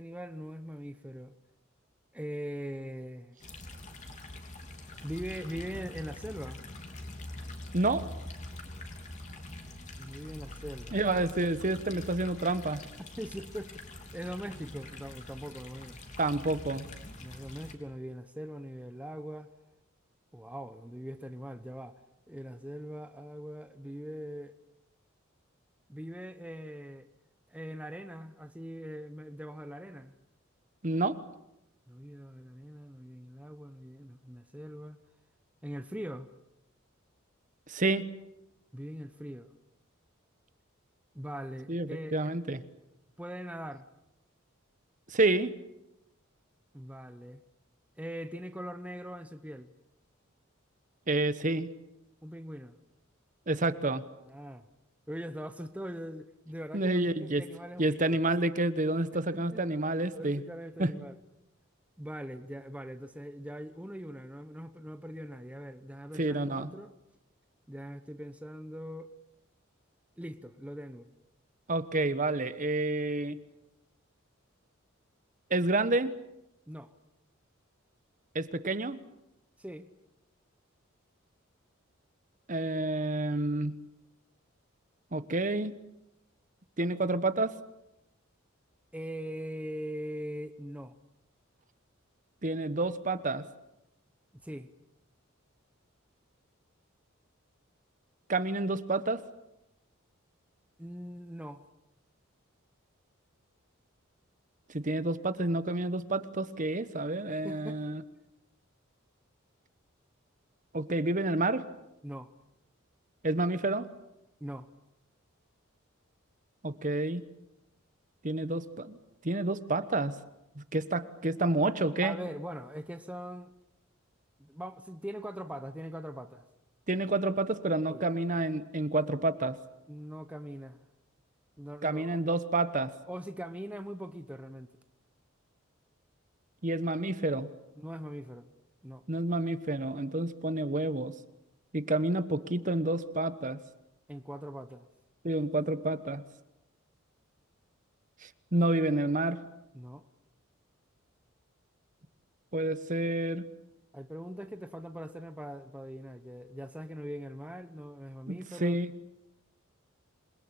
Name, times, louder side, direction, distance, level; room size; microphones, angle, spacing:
voice 1, 0.0-1.3 2.1-3.4 5.0-6.6 10.0-11.0 13.2-16.0 17.2-19.5 20.3-21.9 22.3-24.5 25.9-27.1 27.5-30.1 31.9-35.0 35.6-36.3 38.7-39.5 41.1-42.2 43.2-43.9 46.7-47.4 48.0-49.7 52.2-52.8 54.2-54.7 55.1-58.2 59.3-59.6 60.1-61.2 62.0-66.9 67.7-69.1 70.2-71.1 76.7-76.9 79.6-79.8 88.9-90.9 94.4-94.7 100.8-101.6 107.4-107.8 112.0-112.3 114.4-114.7 122.0-123.5 124.4-126.4 127.8-128.0 129.9-130.8 131.6-132.2 133.1-134.7 137.8-138.5 138.8-139.0 144.1-144.9 149.7-150.1 153.9-158.7, equal, 5° right, 1.0 m, -41 dB
sound 1, 3.4-17.7, left 1 dB, 35° left, 3.4 m, -45 dB
voice 2, 7.7-8.1 10.9-12.8 16.2-16.9 30.8-31.2 37.7-38.1 41.7-42.6 45.1-45.5 51.1-51.7 53.5-54.0 56.7-57.4 57.8-60.4 60.8-60.9 66.1-66.7 71.7-73.4 75.5-76.1 78.3-79.0 82.5-83.7 85.1-85.7 86.8-87.6 92.4-93.4 98.3-99.2 104.7-108.0 110.7-111.6 113.2-113.9 116.6-117.2 118.2-119.0 119.2-120.1 120.6-122.2 126.9-129.5 131.8-132.9 136.6-137.5 139.1-141.1 141.7-143.6 145.2-146.2 148.2-149.4 152.5-153.4 158.3-158.9, right 2 dB, 40° right, 1.2 m, -29 dB
27.5 x 22.0 x 8.8 m
head